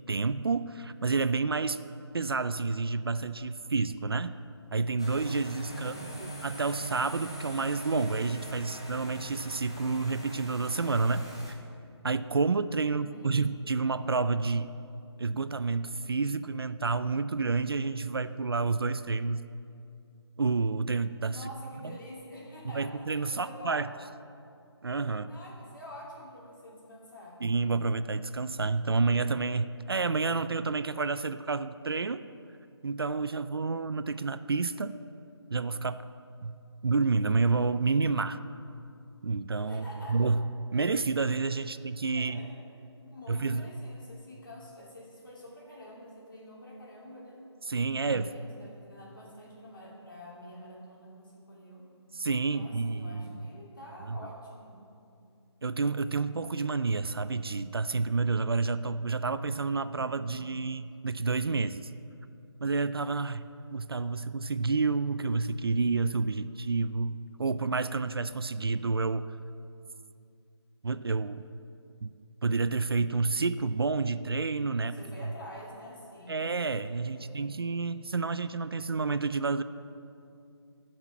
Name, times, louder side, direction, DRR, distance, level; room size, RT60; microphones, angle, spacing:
voice 1, 0.1-1.8 2.1-4.4 4.7-11.3 12.0-14.7 15.2-19.5 20.4-21.4 22.7-23.9 24.8-25.3 27.4-32.2 32.8-35.0 35.5-36.0 36.4-36.6 36.8-38.4 39.2-40.4 40.7-42.5 43.3-43.7 47.7-48.3 52.2-53.4 54.1-54.2 55.6-61.9 62.6-69.3 70.8-71.4 72.0-72.1 72.4-75.0 76.3-79.6, right 4 dB, 55° right, 13 dB, 0.4 m, -29 dB
sound 1, 5.0-11.5, right 1 dB, 10° left, 0.5 m, -42 dB
voice 2, 5.7-6.1 12.8-13.4 21.3-23.9 25.3-27.4 39.6-40.3 42.1-42.6 43.1-47.4 48.0-51.9 52.5-54.8 74.9-76.6 76.9-77.5, left 1 dB, 45° left, -4 dB, 3.0 m, -47 dB
15.0 x 6.1 x 6.0 m, 2.5 s
figure-of-eight pair, 180°, 15 cm